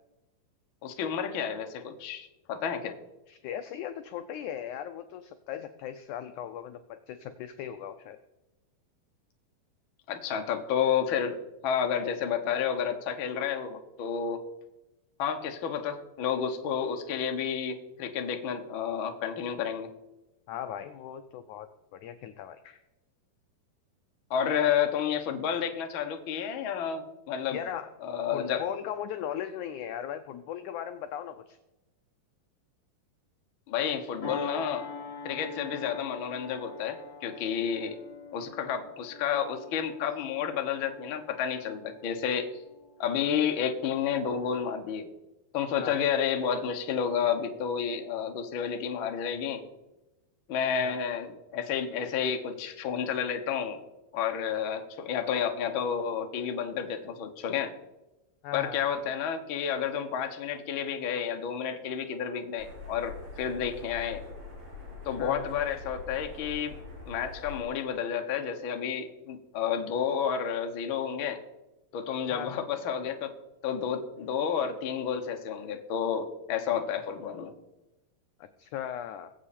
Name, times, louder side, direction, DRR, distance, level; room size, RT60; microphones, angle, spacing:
voice 1, 0.8-2.9 10.1-14.4 15.2-19.9 24.3-27.6 28.0-28.6 33.7-34.9 35.2-38.0 38.3-42.5 43.0-45.1 45.5-49.6 50.5-53.8 54.1-57.7 58.5-64.2 65.0-66.8 67.1-71.4 71.9-73.3 73.6-77.5, left 8 dB, 65° left, 4 dB, 1.2 m, -30 dB
voice 2, 3.3-8.2 20.5-21.7 21.9-22.8 27.5-27.9 28.3-31.6 45.8-46.0 50.8-51.0 58.4-58.8 65.2-65.6 72.3-72.6 78.4-79.3, left 10 dB, 85° left, 9 dB, 1.7 m, -38 dB
sound 1, 34.2-43.1 43.5-43.8, left 4 dB, 45° left, 4.2 m, -44 dB
sound 2, 62.6-67.6, left 4 dB, 70° right, 5.9 m, -44 dB
21.5 x 7.9 x 4.3 m, 0.98 s
omnidirectional pair, 4.2 m